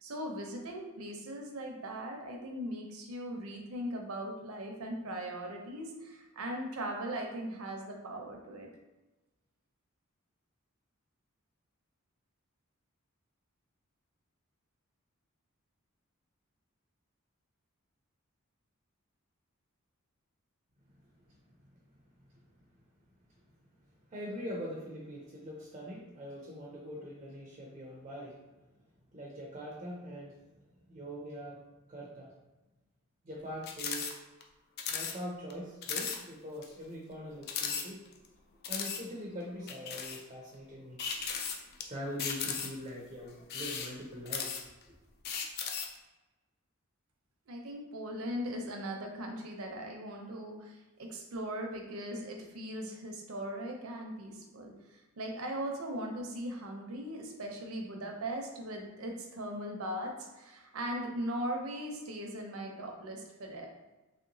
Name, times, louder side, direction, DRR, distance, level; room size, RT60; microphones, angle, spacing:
voice 1, 0.0-8.7 47.5-54.7 55.2-63.7, right 1 dB, 70° right, 2 dB, 0.6 m, -39 dB
voice 2, 24.1-28.4 29.1-30.4 30.9-31.6 31.9-32.3 33.2-34.2 34.9-38.0 38.7-41.0 41.9-44.6, equal, 30° right, -3 dB, 0.5 m, -43 dB
sound 1, 33.6-34.1 34.4-34.5 34.8-35.2 35.5-35.6 35.8-36.2 36.6-36.7 37.4-38.3 38.6-39.0 39.7-40.2 41.0-41.8 42.2-42.9 43.4-44.8 45.2-46.0, left 6 dB, 45° left, 0.3 m, -36 dB
3.1 x 2.8 x 2.6 m, 1.1 s
head